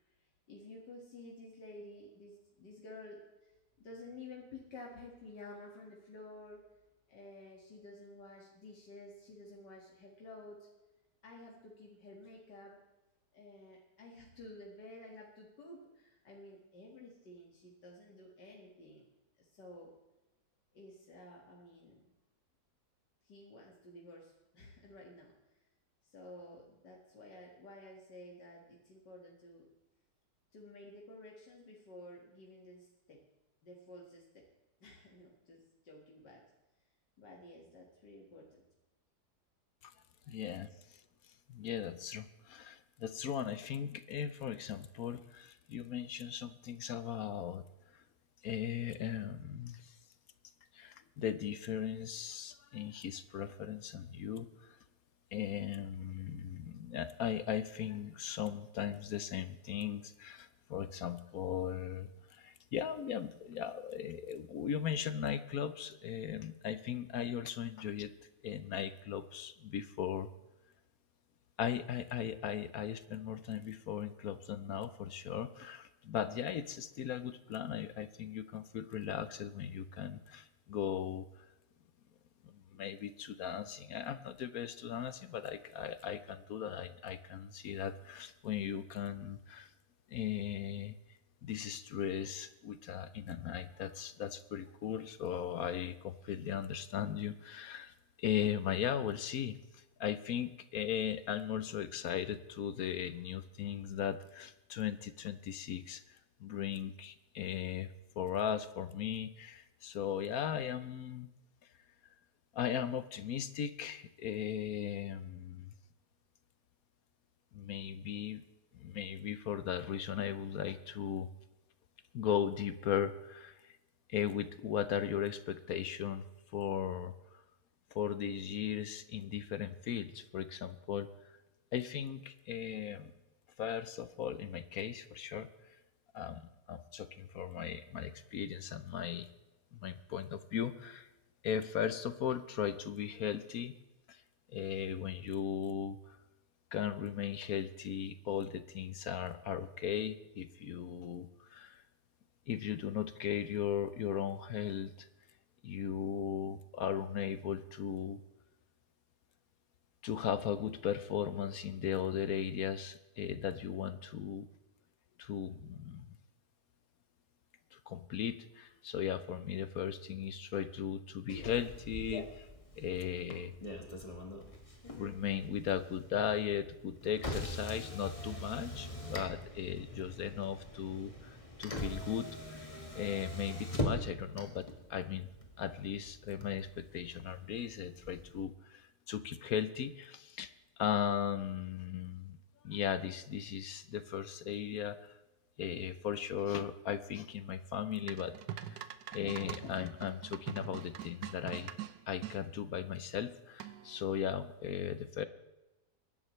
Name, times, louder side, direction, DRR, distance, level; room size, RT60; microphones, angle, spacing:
voice 1, 0.2-3.5 3.8-6.6 7.1-10.7 11.2-12.8 13.3-19.1 19.4-19.9 20.7-22.1 23.2-25.3 26.0-29.7 30.5-33.2 33.6-34.4 34.8-36.4 37.2-38.6, left 2 dB, 90° left, -2 dB, 2.5 m, -52 dB
voice 2, 40.3-40.7 41.5-47.6 48.4-49.9 50.7-54.8 55.3-68.1 68.4-70.3 71.6-81.2 82.4-89.7 90.1-90.9 91.4-107.9 108.2-111.3 112.5-115.7 117.5-118.4 118.7-121.3 122.1-123.7 124.1-126.3 126.5-127.1 127.9-131.1 131.7-133.1 133.6-135.5 136.1-139.3 139.7-141.1 141.4-143.7 144.1-144.2 144.5-146.2 146.7-151.8 152.5-155.1 155.6-158.2 160.0-164.5 165.2-166.1 167.7-172.5 172.8-173.5 174.9-182.7 182.9-185.3 185.6-190.5 190.8-192.4 192.6-195.2 195.6-198.8 199.1-201.8 202.1-205.2, left 9 dB, 65° left, 12 dB, 1.1 m, -37 dB
Motor vehicle (road), 171.3-188.4, left 1 dB, 20° left, 1.4 m, -43 dB
sound 1, 198.1-202.4 203.6-204.0, right 11 dB, 75° right, 1.3 m, -43 dB
22.0 x 11.0 x 3.2 m, 1.0 s
omnidirectional pair, 1.8 m